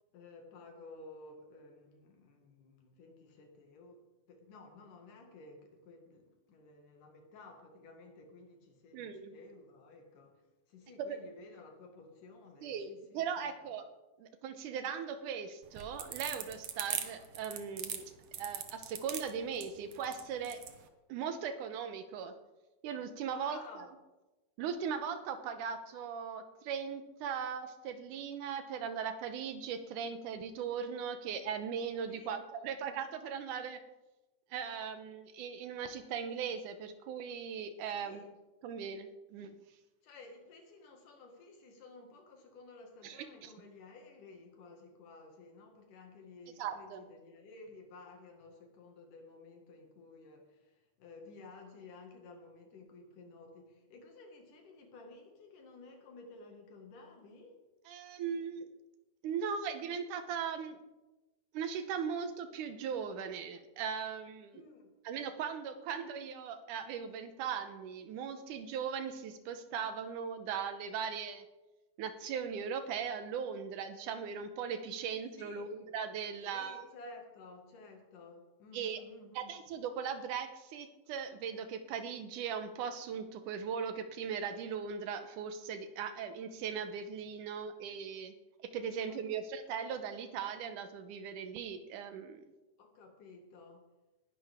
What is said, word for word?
eh, pago ehm, ventisette euro. Pe- No, no, no, neanche que- que- eh, la metà, praticamente quindici-sedici Mm. euro, ecco. Sì, sì, Ecco, per- quindi vedo la proporzione, sì, sì, sì, però certo. ecco, considerando questo, l'Eurostar, ehm, eh, a seconda dei mesi, può essere molto economico. Io l'ultima volta, Ah, l'ultima volta ho pagato trenta sterline per andare a Parigi e trenta in ritorno, che è meno di sì, quanto avrei pagato per andare ehm, in, in una città inglese, per cui ehm, sì. conviene. Mm. Cioè, i prezzi non sono fissi, sono un poco secondo la stagione come gli aerei, quasi quasi, no? Perché anche lì i prezzi Esatto. degli aerei variano a secondo del momento in cui eh, eh, viaggi, e anche dal momento in cui prenoti. E cosa dicevi di Parigi che non è come te la ricordavi? Ehm, no, è diventata mm, una città molto più giovane. Ehm, Mm, almeno quando, quando io avevo vent'anni, molti giovani si spostavano dalle varie nazioni europee a Londra, diciamo, era un po' l'epicentro sì, Londra della, sì, certo, certo. Mm, e mm, mm, mm. adesso dopo la Brexit vedo che Parigi ha un po' assunto quel ruolo che prima era di Londra, forse di- ah, eh, insieme a Berlino e, e per esempio mio Mm, fratello dall'Italia è andato a vivere lì. ehm, ho capito.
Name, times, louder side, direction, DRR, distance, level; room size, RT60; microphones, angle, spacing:
voice 1, 0.1-13.7 23.3-23.9 32.1-32.4 37.9-38.3 40.0-57.6 64.5-64.9 75.4-75.7 76.4-79.7 88.9-89.3 92.8-93.9, left 3 dB, 80° left, 3 dB, 3.5 m, -54 dB
voice 2, 8.9-9.4 12.6-13.9 14.2-18.0 18.4-20.6 21.1-22.3 22.8-23.6 24.6-33.8 34.5-38.3 38.6-39.5 43.0-43.5 46.6-47.0 57.9-58.7 59.2-60.8 61.5-64.5 65.1-71.4 72.0-76.8 78.7-79.0 79.4-88.3 88.7-92.4, right 7 dB, 80° right, 9 dB, 2.4 m, -39 dB
sound 1, 15.6-20.8, right 9 dB, 60° right, 1.8 m, -40 dB
19.0 x 11.0 x 3.6 m, 1.1 s
omnidirectional pair, 3.6 m